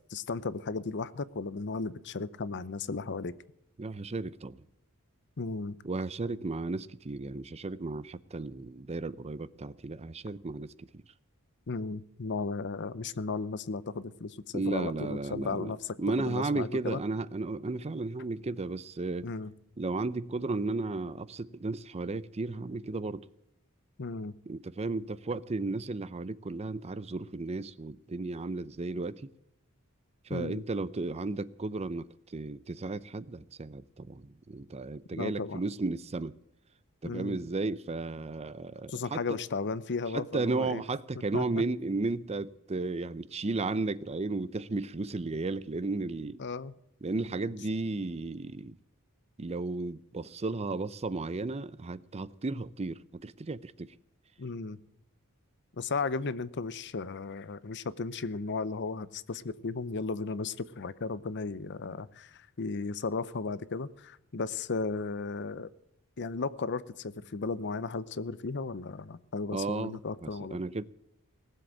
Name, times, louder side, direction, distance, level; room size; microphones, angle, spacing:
voice 1, 0.1-3.3 5.4-5.8 11.7-15.8 16.3-17.0 19.2-19.5 24.0-24.3 30.3-30.6 35.2-35.6 37.0-37.4 38.9-40.8 41.3-41.4 46.4-46.7 54.4-54.8 55.8-65.7 66.2-70.6, left 4 dB, 55° left, 0.7 m, -35 dB
voice 2, 3.8-4.6 5.8-11.0 14.5-15.7 16.0-19.3 19.8-23.3 24.5-29.3 30.2-36.3 37.0-39.2 40.1-46.4 47.0-48.8 49.4-53.9 69.5-70.8, right 3 dB, 30° right, 0.5 m, -34 dB
18.5 x 7.7 x 9.0 m
head